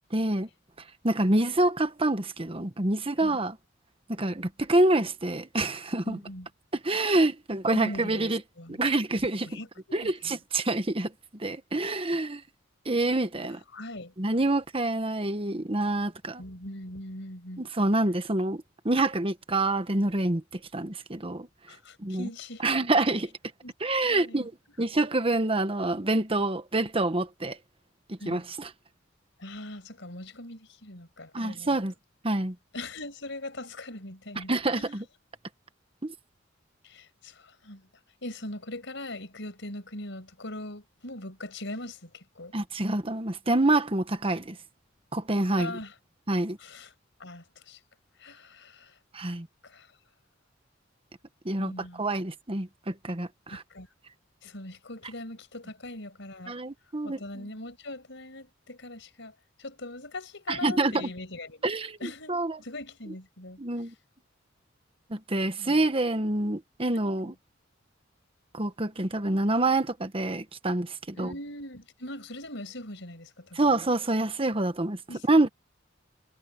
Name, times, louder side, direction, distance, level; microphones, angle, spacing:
voice 1, 0.1-0.5 1.0-3.6 4.1-6.2 6.8-8.4 8.7-9.5 9.9-12.4 12.8-13.6 14.2-16.4 17.6-21.5 22.0-22.3 22.6-23.3 23.8-24.5 24.8-27.6 28.1-28.7 31.3-31.9 32.2-32.5 34.4-35.0 36.0-36.1 42.5-44.6 45.1-45.8 46.3-46.6 49.1-49.5 51.4-51.7 52.0-53.6 56.5-57.5 60.5-61.1 61.6-62.0 62.3-62.6 63.6-63.9 65.1-67.3 68.5-71.3 73.5-75.0 75.3-75.5, right 2 dB, 30° right, 1.3 m, -27 dB
voice 2, 6.0-6.5 7.1-7.2 7.7-8.8 9.4-10.4 13.4-14.1 16.4-17.7 21.7-22.6 23.6-23.7 24.0-24.5 28.2-28.4 29.4-31.7 32.7-34.9 36.8-37.9 38.2-42.6 45.5-45.9 46.6-46.9 47.2-47.8 48.2-49.0 49.2-49.3 49.6-49.9 51.6-52.0 53.7-53.9 54.4-56.6 57.0-61.7 62.0-63.6 65.6-65.8 67.2-67.3 71.1-73.8 75.1-75.3, left 1 dB, 70° left, 5.8 m, -41 dB
head